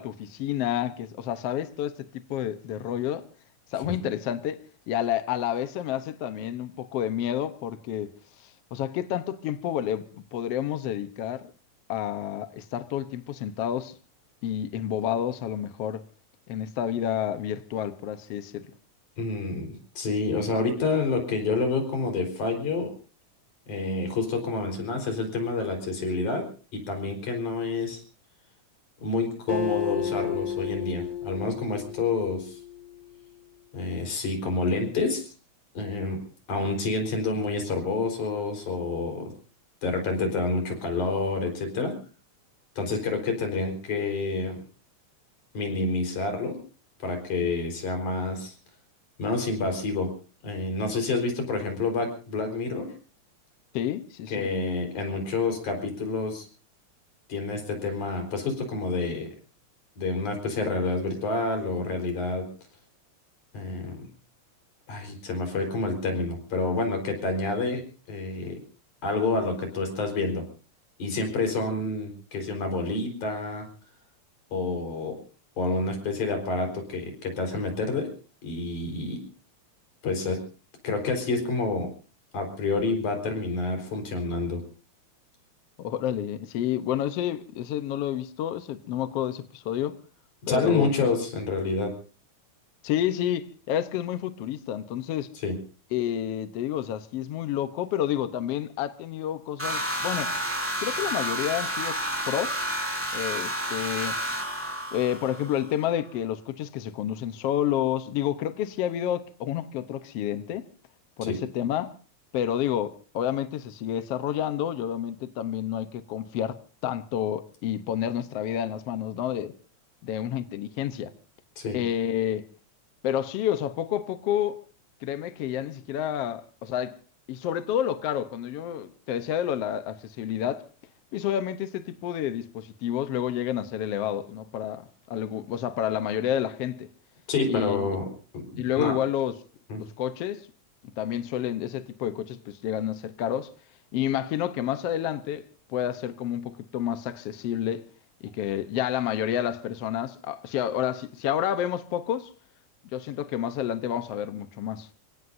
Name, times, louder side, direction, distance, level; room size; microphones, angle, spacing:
voice 1, 0.0-3.3 3.7-8.1 8.4-11.5 11.9-13.9 14.4-16.0 16.5-18.7 53.7-54.4 85.8-90.0 90.5-90.9 92.8-95.3 95.9-100.3 100.8-102.6 103.1-104.2 104.9-110.7 111.2-112.0 112.3-119.5 120.0-121.1 121.7-122.5 123.0-124.6 125.0-127.0 127.3-130.7 131.1-136.9 137.5-137.9 138.6-139.4 139.8-140.5 141.0-143.5 143.9-147.9 148.2-152.3 152.9-154.9, left 10 dB, 65° left, 1.8 m, -29 dB
voice 2, 19.2-22.9 23.7-26.5 26.7-28.0 29.0-32.6 33.7-35.3 35.7-36.2 36.5-39.3 39.8-41.9 42.8-44.6 45.5-46.6 47.0-48.5 49.2-50.1 50.4-52.9 54.3-56.5 57.3-59.3 60.0-62.5 63.5-64.1 64.9-68.6 69.0-70.4 71.0-73.7 74.5-75.2 75.6-78.1 78.4-79.2 80.0-80.4 80.8-81.9 82.3-84.6 90.4-91.9 95.4-95.6 111.2-111.4 121.6-121.8 137.3-138.1 138.3-139.0 139.7-139.8, left 3 dB, 85° left, 5.8 m, -28 dB
Acoustic guitar, 29.5-33.1, left 9 dB, 35° left, 2.9 m, -32 dB
sound 1, 99.6-105.7, right 1 dB, 5° right, 3.8 m, -30 dB
29.0 x 17.5 x 2.7 m
omnidirectional pair, 3.4 m